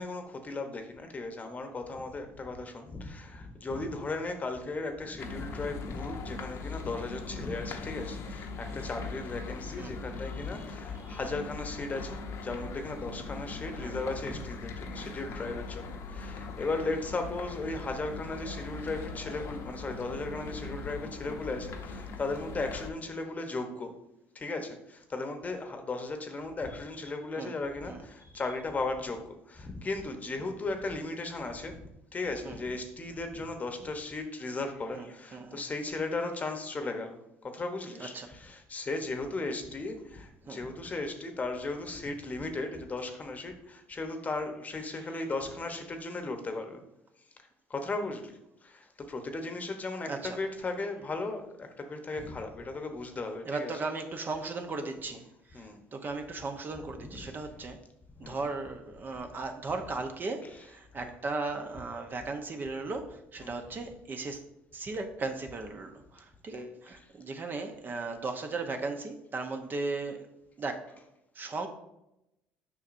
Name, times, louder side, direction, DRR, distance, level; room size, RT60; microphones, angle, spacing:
voice 1, 0.0-23.9 24.3-31.8 32.1-46.8 47.4-53.8 54.1-54.4 55.1-55.2 55.5-55.8 56.4-56.5 56.7-57.4 58.2-58.4 59.7-59.9 60.4-61.1 63.4-63.6 66.5-67.1 70.9-71.0, left 3 dB, 30° left, 5 dB, 1.0 m, -36 dB
sound 1, 5.2-22.9, left 4 dB, 65° left, 0.8 m, -40 dB
voice 2, 35.3-35.6 38.0-38.3 40.5-40.6 50.1-50.4 53.5-55.2 55.6-55.7 55.9-57.8 58.2-64.4 64.7-70.2 70.6-70.8 71.3-71.7, right 3 dB, 35° right, 5 dB, 0.8 m, -36 dB
7.1 x 5.5 x 2.6 m, 0.87 s
supercardioid pair, 85°, 5 cm